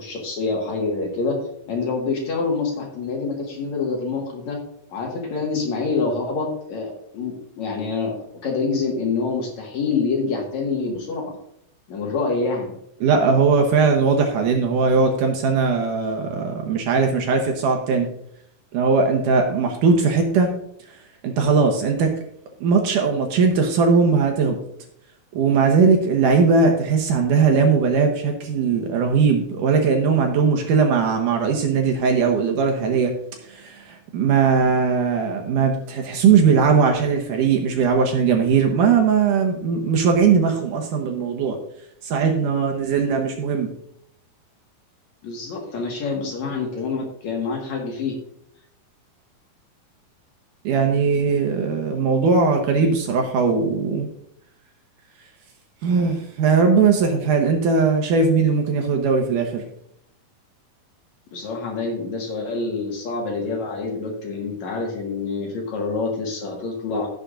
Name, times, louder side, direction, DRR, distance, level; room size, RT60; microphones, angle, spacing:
voice 1, 0.0-1.4 1.7-4.6 4.9-11.3 11.9-12.7 45.2-48.2 61.3-67.1, left 4 dB, 55° left, 0 dB, 2.6 m, -26 dB
voice 2, 13.0-18.1 18.7-20.5 21.2-22.1 22.6-24.6 25.3-33.1 33.5-41.6 42.0-43.7 50.6-54.1 55.8-59.6, right 5 dB, 70° right, 3 dB, 2.3 m, -19 dB
16.5 x 6.8 x 2.5 m, 0.73 s
omnidirectional pair, 4.3 m